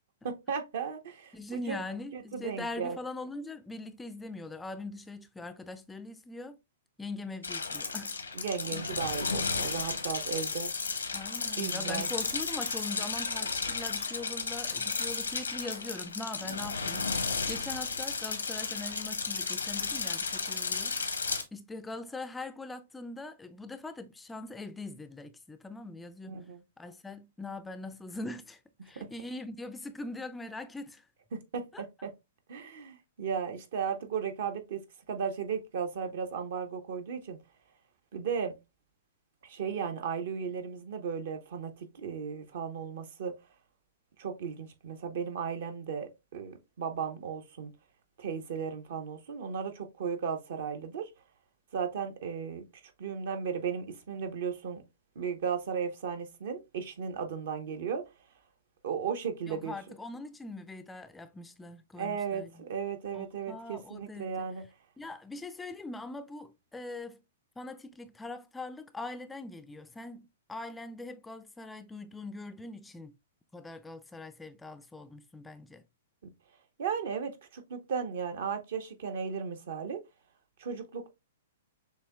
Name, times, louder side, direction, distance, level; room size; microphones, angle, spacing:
voice 1, 0.2-1.8 2.1-3.0 8.3-10.7 11.6-12.1 26.3-26.6 31.3-32.1 32.5-37.4 38.1-38.5 39.4-43.3 44.2-47.7 48.2-51.1 51.7-52.7 53.0-54.8 55.1-58.0 58.8-59.7 62.0-64.6 76.2-76.3 76.8-80.0 80.6-81.1, right 6 dB, 60° right, 1.0 m, -35 dB
voice 2, 1.3-6.6 7.0-8.2 11.1-21.2 21.5-26.4 26.8-31.1 31.7-31.8 59.5-62.5 63.1-64.2 65.0-67.2 67.6-73.2 73.5-75.8, left 2 dB, 10° left, 0.4 m, -42 dB
sound 1, 7.4-21.4, left 4 dB, 85° left, 0.9 m, -33 dB
6.7 x 2.9 x 2.3 m
hypercardioid pair, 115°, 0 cm